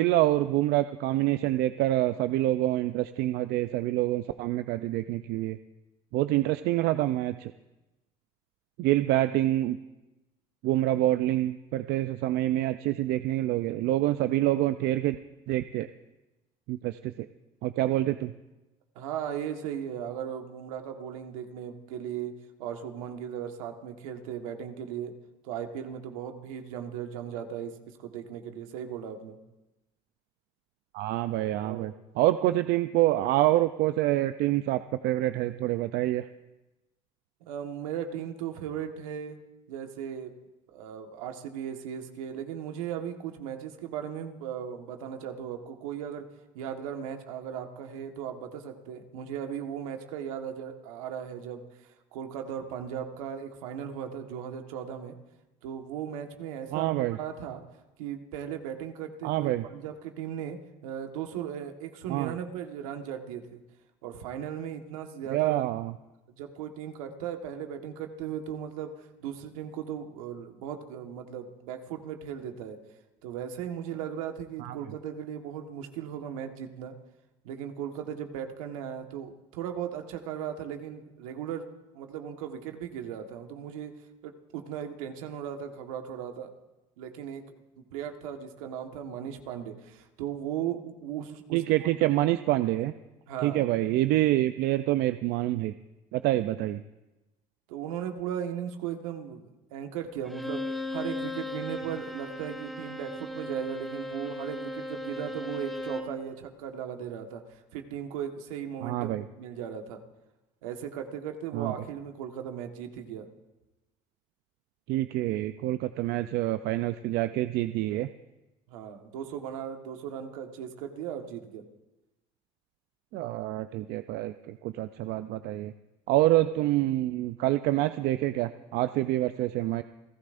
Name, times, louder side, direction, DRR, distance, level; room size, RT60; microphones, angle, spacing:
voice 1, 0.0-5.6 6.1-7.5 8.8-9.8 10.6-15.2 15.5-15.9 16.7-17.3 17.6-18.3 30.9-31.9 32.2-36.2 56.7-57.2 59.2-59.6 62.1-62.3 65.3-65.9 74.6-74.7 91.5-92.9 93.4-95.7 96.1-96.8 108.8-109.2 111.5-111.7 114.9-118.1 123.1-125.7 126.1-129.8, right 15 dB, 70° right, 11 dB, 0.6 m, -26 dB
voice 2, 18.9-22.3 22.6-25.1 25.4-29.4 31.6-31.9 37.4-39.4 39.7-40.3 40.7-46.3 46.5-51.6 52.1-55.2 55.6-57.6 58.0-60.6 60.8-63.6 64.0-65.7 66.3-72.8 73.2-76.9 77.4-81.7 81.9-83.9 84.2-86.5 87.0-87.4 87.9-91.9 93.3-93.6 97.7-110.0 110.6-113.3 118.7-121.6, right 9 dB, 90° right, 5 dB, 1.6 m, -37 dB
Bowed string instrument, 100.3-106.2, left 1 dB, ahead, 3.0 m, -36 dB
28.5 x 16.0 x 2.6 m, 1.0 s
supercardioid pair, 70°, 17 cm